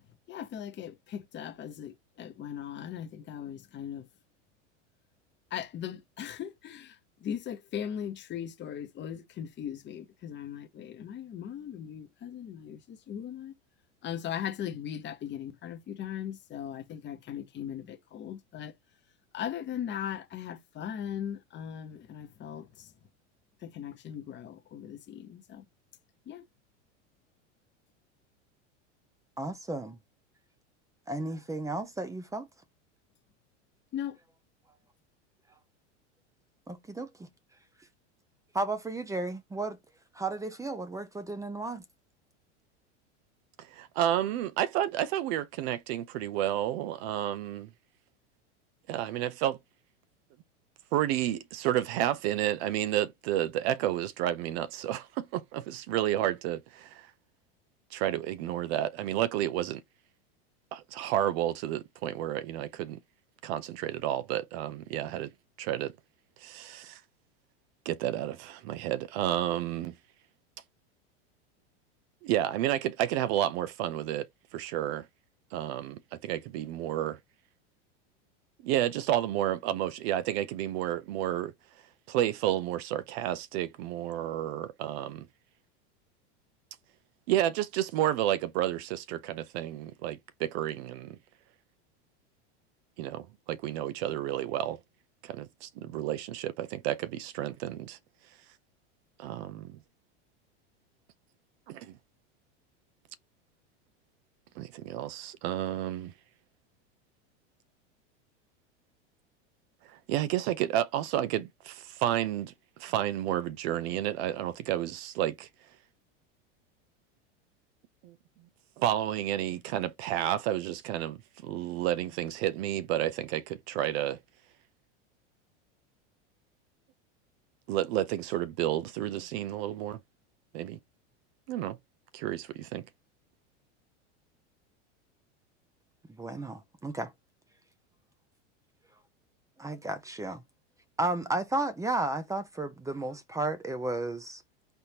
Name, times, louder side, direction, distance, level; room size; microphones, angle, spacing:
voice 1, 0.3-4.1 5.5-13.5 14.0-18.7 19.3-22.9 23.6-25.6 26.3-26.4 33.9-34.2, left 9 dB, 30° left, 0.9 m, -39 dB
voice 2, 29.4-30.0 31.1-32.5 36.7-37.3 38.5-39.8 40.1-41.8 136.2-137.1 139.6-140.4 141.0-144.4, right 2 dB, 10° right, 0.6 m, -33 dB
voice 3, 43.8-47.7 48.9-49.6 50.9-57.1 57.9-59.8 60.7-63.0 63.4-65.3 65.6-65.9 66.4-67.0 67.9-69.9 72.2-74.3 74.5-75.1 75.5-77.2 78.6-81.5 82.1-85.3 87.3-91.2 93.0-94.8 95.2-98.0 99.2-99.8 101.7-101.9 104.6-106.1 110.1-112.5 112.8-115.5 118.0-118.1 118.8-124.2 127.7-130.0 130.5-130.8 131.5-131.8 132.1-132.8, right 12 dB, 60° right, 0.6 m, -31 dB
4.2 x 3.4 x 2.8 m
hypercardioid pair, 110°, 36 cm